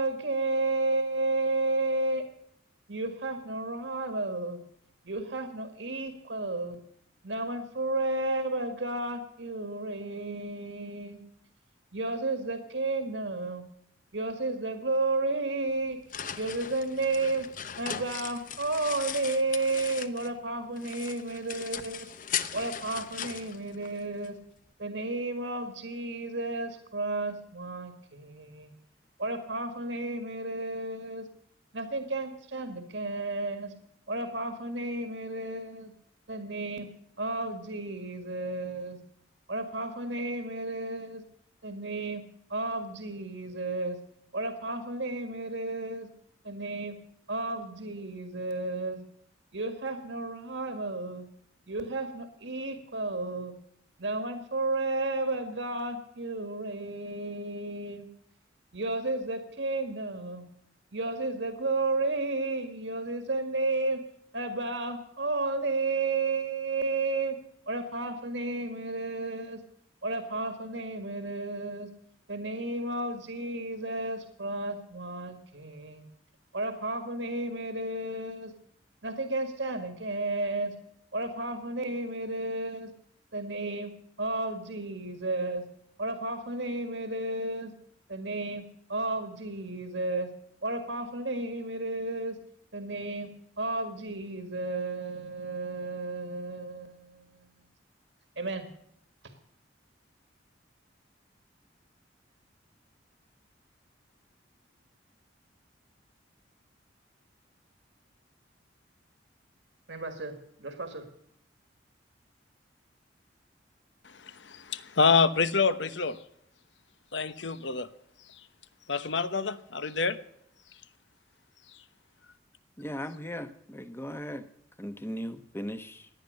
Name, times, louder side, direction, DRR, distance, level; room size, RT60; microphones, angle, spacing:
voice 1, 0.0-2.2 2.9-4.6 5.0-6.8 7.2-11.2 11.9-13.6 14.1-16.0 16.4-17.5 17.8-22.1 22.5-24.4 24.8-28.7 29.2-31.3 31.7-33.7 34.1-35.9 36.3-36.9 37.2-39.0 39.5-41.2 41.6-42.2 42.5-44.0 44.3-46.1 46.4-47.0 47.3-49.0 49.5-51.3 51.7-53.5 54.0-58.1 58.7-60.4 60.9-64.0 64.3-67.4 67.7-69.6 70.0-71.9 72.3-76.1 76.5-78.5 79.0-80.7 81.1-82.9 83.3-83.9 84.2-85.7 86.0-87.7 88.1-90.3 90.6-92.4 92.7-97.5 98.4-98.7 109.9-111.1, right 2 dB, 70° right, 7 dB, 1.9 m, -32 dB
sound 1, 15.7-20.4 20.8-24.3, left 8 dB, 45° left, 0.9 m, -38 dB
voice 2, 114.0-116.2 117.1-117.9 118.9-120.2, left 4 dB, 70° left, 13 dB, 1.0 m, -27 dB
voice 3, 122.8-124.5 124.8-126.1, equal, 15° left, 10 dB, 1.1 m, -38 dB
17.5 x 11.0 x 6.5 m, 0.72 s
head